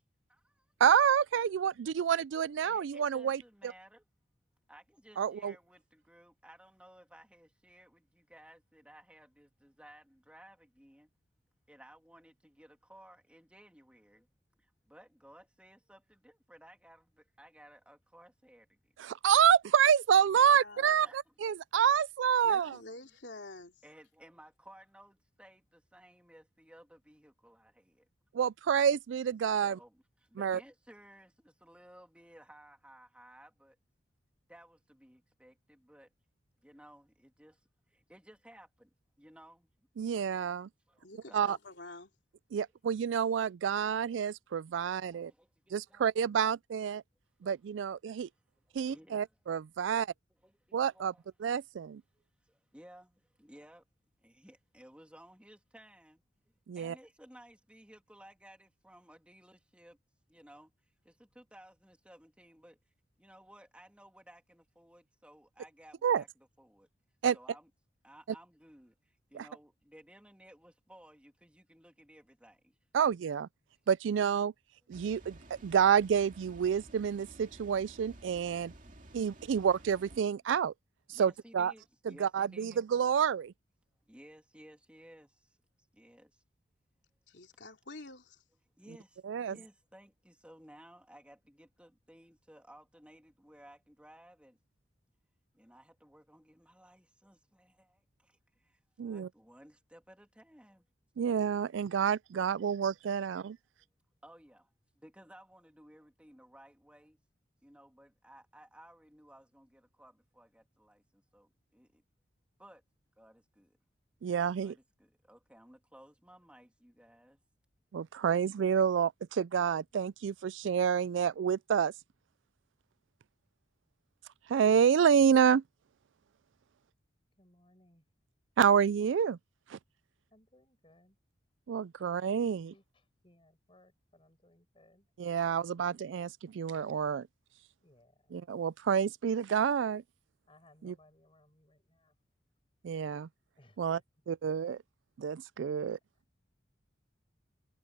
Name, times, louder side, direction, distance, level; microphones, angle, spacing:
voice 1, 0.3-0.7 2.6-4.0 4.7-11.1 11.7-14.3 14.6-18.8 20.8-21.2 23.8-28.1 29.6-33.8 34.5-36.1 36.6-37.6 37.9-39.9 40.9-41.6 42.5-42.6 44.8-46.1 47.4-47.5 48.7-49.3 49.8-50.0 50.4-51.3 52.1-53.8 54.2-56.2 56.7-60.0 60.3-60.7 61.0-62.8 63.2-66.9 67.3-67.7 68.0-72.8 81.1-82.8 84.1-85.6 85.9-86.4 88.8-94.6 95.5-100.8 104.2-104.7 105.0-107.2 107.6-112.0 112.6-112.8 113.2-113.8 114.6-117.4, right 1 dB, 5° right, 2.5 m, -58 dB
voice 2, 0.8-3.4 5.2-5.5 19.0-22.8 28.3-29.8 30.4-30.6 40.0-40.7 41.3-41.6 42.5-45.3 45.7-47.0 47.4-48.3 48.7-50.1 50.7-51.1 51.4-52.0 56.7-56.9 66.0-66.2 67.2-67.4 69.3-69.5 72.9-73.5 73.9-74.5 74.9-78.7 79.1-80.7 81.1-81.7 82.1-83.5 89.2-89.6 99.0-99.3 101.2-103.6 114.2-114.7 117.9-121.9 124.5-125.6 128.6-129.4 129.7-129.8 131.7-132.7 135.2-137.3 138.3-140.0 140.8-140.9 142.8-143.3 143.8-144.0 144.3-144.8 145.2-146.0, right 8 dB, 85° right, 0.3 m, -28 dB
voice 3, 20.4-21.0 22.4-23.8 41.0-42.1 87.3-88.4, left 2 dB, 70° left, 3.2 m, -48 dB
Water, 74.9-80.2, right 1 dB, 45° right, 2.4 m, -54 dB
voice 4, 127.4-128.1 130.3-131.2 132.0-132.3 132.7-135.1 135.4-135.7 137.8-138.3 140.5-142.2 143.6-144.0, left 1 dB, 30° left, 5.0 m, -65 dB
head